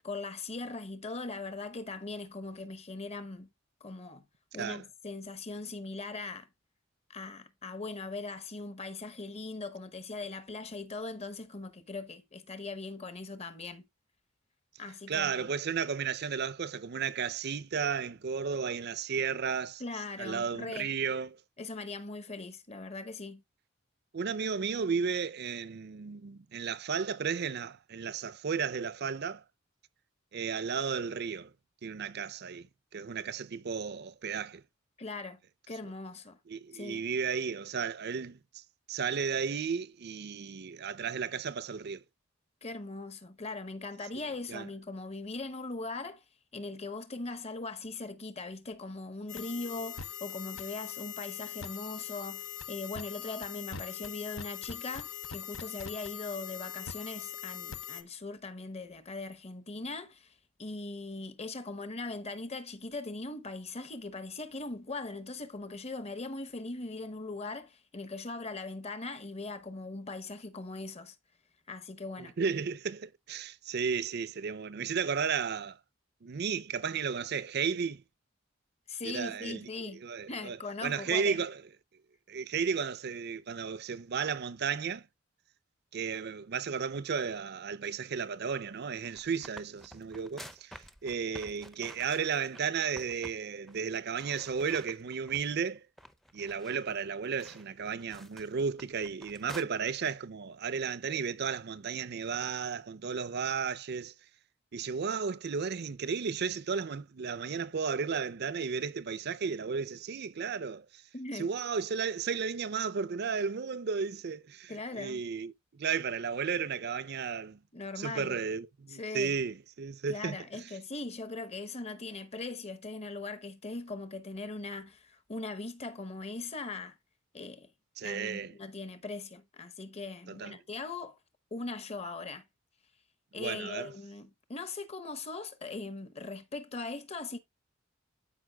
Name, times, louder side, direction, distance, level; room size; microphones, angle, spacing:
voice 1, 0.0-3.5 3.8-4.2 4.5-6.5 7.1-13.8 14.8-15.4 19.8-20.9 21.6-23.4 35.0-35.4 35.7-36.4 36.7-37.0 42.6-46.2 46.5-60.3 60.6-71.1 71.7-72.3 78.9-80.0 80.3-81.4 111.1-111.5 114.7-115.2 117.7-118.4 118.9-119.4 120.1-127.0 127.3-127.7 128.0-131.2 131.5-132.4 133.3-137.4, left 3 dB, 30° left, 0.9 m, -40 dB
voice 2, 15.1-19.8 20.2-21.4 24.1-29.4 30.3-31.5 31.8-32.7 32.9-34.6 36.5-38.6 38.9-42.0 44.5-44.7 72.2-75.8 76.2-78.0 79.0-81.6 82.3-85.1 85.9-95.8 96.3-104.1 104.7-111.0 111.3-117.6 118.0-120.7 128.0-128.5 130.3-130.6 133.3-133.9, right 6 dB, 55° right, 0.5 m, -34 dB
sound 1, 49.3-58.0, left 10 dB, 80° left, 0.9 m, -42 dB
sound 2, 88.8-92.6 93.0-93.4 93.7-93.8 94.2-95.6 96.0-99.6, equal, ahead, 0.6 m, -50 dB
12.5 x 5.2 x 2.3 m
head